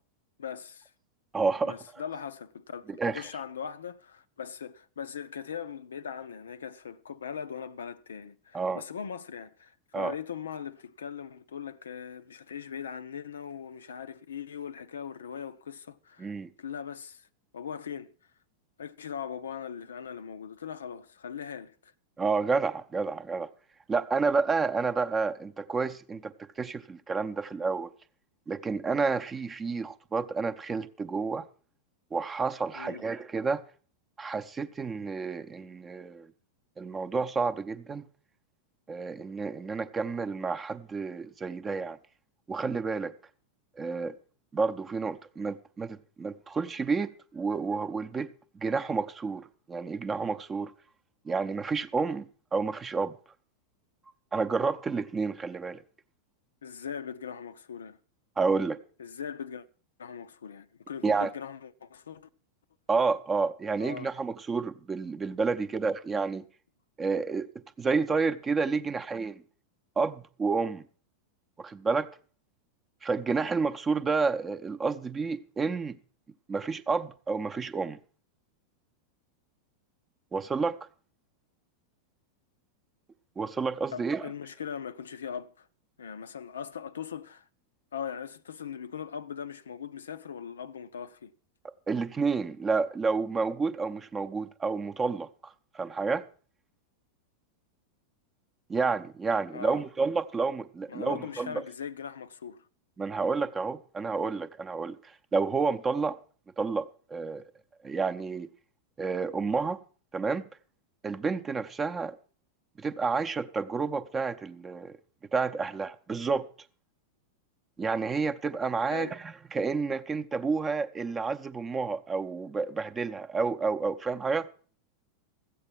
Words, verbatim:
بس اه. بس ده اللي حصل، كنت من الاخر. بخش عند واحدة. بس بس كانت هي بعيدة عني، يعني هي كانت في بلد وأنا في بلد تاني، اه. بس جوه مصر يعني. اه. فلقيت أمها اللي بتتكلم وبتقول لك آه، مش هتعيش بعيد عننا ومش عارف إيه، والحكاية والرواية والقصة. امم. قلت لها بس أبوها فين؟ مالكش دعوة بابا، أنا اللي أنا اللي موجود. قلت لها خلاص خليها لك. اه، جدع جدع جدع. لا انا بقى انا بقى انت كويس، انت بتكتشف الكلام ده في الاول. لكن انا في في خطوبات انا دخلت جوه وحصل مم. حاجات كده. حسيت ان ان الموضوع صعب جدا. آه، ان ان انا اكمل مع حد زي ده يعني. وخلي بالك، آه، برضو في نقطة، ما ت- ما تت- ما تدخلش بيت و- و- والبيت جناحه مكسور. يعني ايه جناحه مكسور؟ يعني ما فيش ام او ما فيش اب. انا جربت الاتنين، خلي بالك. إزاي البيت جناحه مكسور يعني؟ هقول لك. إزاي البيت جناحه مكسور يعني؟ ممكن يكون البيت يعني جناحه مكسور؟ اه اه يعني ايه آه. جناحه مكسور بال- بالبلدي كده يعني. آه، زي طاير كده ليه جناحين، اب وام، واخد بالك. فالجناح مم. المكسور ده آه، القصد بيه ان مفيش اب او مفيش ام. واصل لك؟ واصل لك قصدي طب إيه ايه؟ المشكلة لما يكونش فيه أب؟ يعني مثلا أصلا تقصد، اه يعني عايز تقصد إن بيكون الأب ده مش موجود مسافر ولا الأب متوفي؟ الاتنين، لا لو موجود او مش موجود او مطلق، فاهم حاجه؟ يعني يعني لو اه. مطلق، لو م... ما أنا لو برضه مش فاهم مطلق. إزاي الجناح مكسور. ما انا هقول لك اهو، انا هقول لك انا هقول لك لو هو مطلق مطلق آه يعني آه امها، تمام. البنت نفسها بتبقى عايشه التجربه بتاعت ال... بتاعت اهلها بالظبط. يعني هي بتبقى معاك اه. كأنك انت ابوها اللي عذب امها او ب- بهدلها او او او فاهم حاجه.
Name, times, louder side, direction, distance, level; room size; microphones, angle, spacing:
voice 1, 0.4-0.9 1.6-16.3 16.6-17.3 17.5-18.1 18.8-21.9 32.7-33.0 56.6-58.0 59.0-59.7 60.0-62.3 63.8-64.1 83.9-85.7 86.0-87.5 87.9-91.3 99.5-99.8 100.9-102.7 118.9-119.2, left 7 dB, 65° left, 0.5 m, -40 dB
voice 2, 1.3-1.8 3.0-3.3 8.5-8.8 9.9-10.1 16.2-16.5 22.2-23.5 23.9-27.9 28.5-31.5 32.1-33.6 34.2-36.3 36.8-38.1 38.9-42.0 42.5-43.1 43.8-44.1 44.5-48.3 48.5-50.7 51.2-53.2 54.3-55.8 58.4-58.8 61.0-61.3 62.9-66.4 67.0-67.5 67.8-69.4 70.0-70.9 71.6-72.1 73.0-76.0 76.5-78.0 80.3-80.8 83.4-84.3 91.9-96.2 98.7-101.6 103.0-106.2 106.6-107.4 107.8-108.5 109.0-109.8 110.1-110.5 111.0-112.2 112.8-115.0 115.3-116.5 117.8-124.5, right 4 dB, 15° right, 0.6 m, -30 dB
13.5 x 8.4 x 5.8 m
figure-of-eight pair, 90°, 0 cm